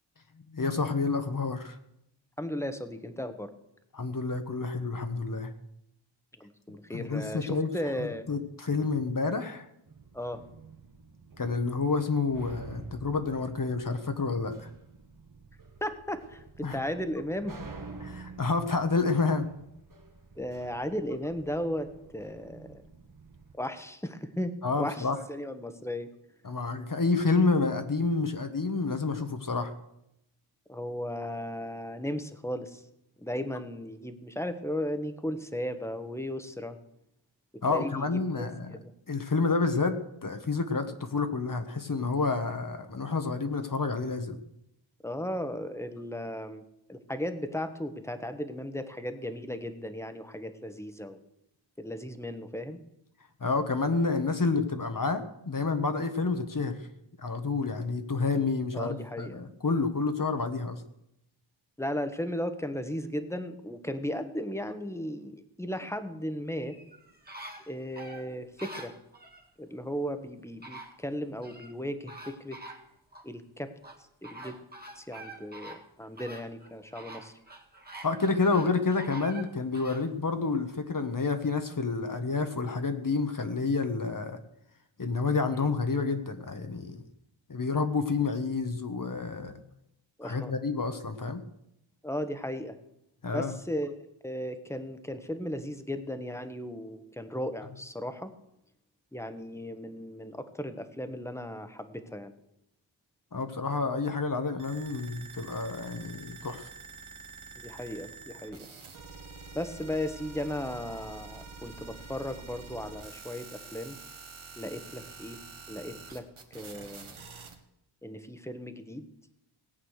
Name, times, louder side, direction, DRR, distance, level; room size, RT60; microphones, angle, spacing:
voice 1, 0.5-1.8 3.9-5.5 6.9-7.7 8.0-9.7 11.4-14.7 16.6-16.8 18.0-19.5 24.6-25.2 26.4-29.7 37.6-38.7 39.1-44.4 53.4-56.9 57.2-60.8 78.0-84.4 85.0-87.0 87.5-89.6 90.2-91.4 93.2-93.5 103.3-106.7, left 4 dB, 40° left, 7 dB, 1.3 m, -29 dB
voice 2, 2.4-3.5 6.4-8.3 10.1-10.4 15.8-17.6 20.4-22.8 23.5-26.1 30.7-32.8 33.2-36.8 37.7-38.9 45.0-46.6 46.9-51.2 51.8-52.8 58.7-59.4 61.8-66.8 67.7-68.9 69.6-72.6 73.2-73.7 74.2-74.6 74.9-77.3 85.5-85.7 90.2-90.5 92.0-92.8 93.3-93.9 94.2-98.3 99.1-102.3 107.6-108.7 109.5-114.0 114.6-115.4 115.7-116.2 116.5-117.1 118.0-119.1, equal, 5° left, 9 dB, 1.3 m, -36 dB
sound 1, 9.9-23.6, right 4 dB, 40° right, 1.5 m, -49 dB
sound 2, 66.6-69.5 70.2-70.3 70.6-71.7 72.1-73.3 73.8-80.1 80.6-80.7, right 2 dB, 20° right, 1.8 m, -46 dB
sound 3, 104.6-117.5, right 4 dB, 80° right, 1.9 m, -47 dB
18.0 x 8.6 x 6.5 m, 0.81 s
wide cardioid pair, 90°, 49 cm